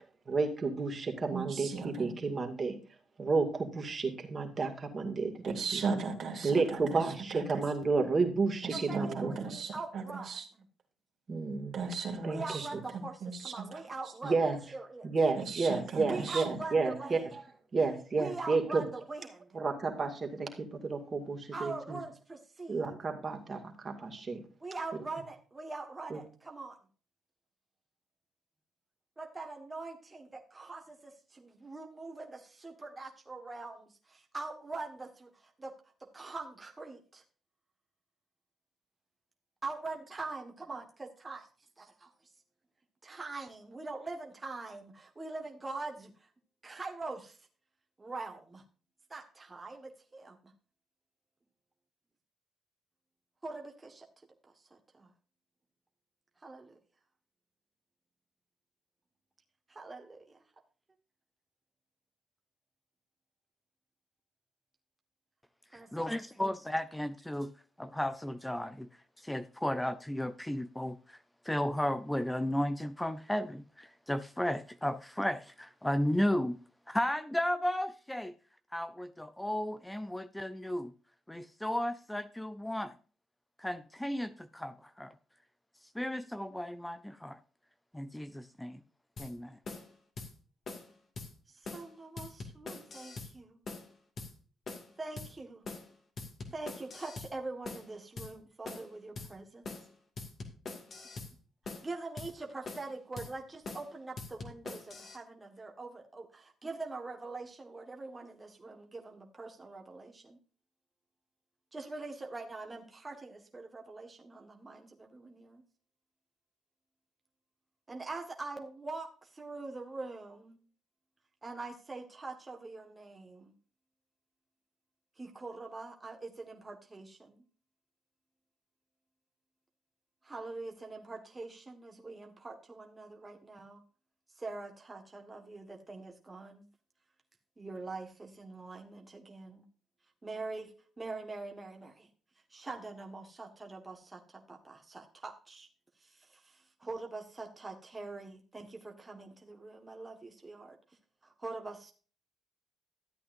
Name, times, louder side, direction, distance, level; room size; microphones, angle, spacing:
voice 1, 0.3-2.8 3.2-5.8 6.4-9.3 11.3-11.8 12.2-12.4 14.2-14.6 15.0-16.4 16.7-17.2 17.7-18.9 19.5-22.0 22.7-24.4 26.1-26.2, right 4 dB, 40° right, 2.2 m, -31 dB
voice 2, 1.3-2.1 5.4-7.0 7.3-7.4 8.6-10.0 10.3-10.4 11.7-12.6 13.2-13.6 15.5-16.6, right 4 dB, 60° right, 2.4 m, -36 dB
voice 3, 8.7-10.7 12.3-14.4 14.7-15.1 16.0-17.3 18.2-19.5 21.5-22.9 24.6-26.8 29.2-35.7 36.0-37.2 39.6-40.8 41.2-41.5 41.8-42.1 43.0-46.1 46.6-47.4 48.0-48.6 49.1-50.5 53.4-54.1 54.7-55.1 56.4-56.8 59.7-60.2 65.7-66.2 91.5-93.6 95.0-95.6 96.5-99.7 101.8-110.4 111.7-115.6 117.9-120.6 121.4-123.5 125.2-127.4 130.2-133.8 134.4-136.7 137.6-139.6 140.2-142.1 142.5-145.7 146.0-150.8 151.2-151.9, right 3 dB, 20° right, 1.5 m, -43 dB
voice 4, 65.9-67.5 67.8-68.9 69.2-71.0 71.5-76.6 76.9-78.3 78.7-80.9 81.3-82.9 83.6-85.1 86.0-87.4 87.9-88.8 89.2-89.5, left 1 dB, 5° left, 0.5 m, -34 dB
sound 1, 89.2-89.3 89.7-89.9 90.2-90.3 90.7-90.9 91.2-91.3 91.7-91.9 92.2-93.3 93.7-93.9 94.2-94.3 94.7-94.9 95.2-95.3 95.7-95.9 96.2-97.3 97.7-97.9 98.2-98.3 98.7-98.9 99.2-99.3 99.7-99.9 100.2-101.3 101.7-101.9 102.2-102.3 102.7-102.9 103.2-103.3 103.7-103.9 104.2-105.2, left 3 dB, 50° left, 2.2 m, -43 dB
13.0 x 8.5 x 2.6 m
cardioid pair, 90°, 0 cm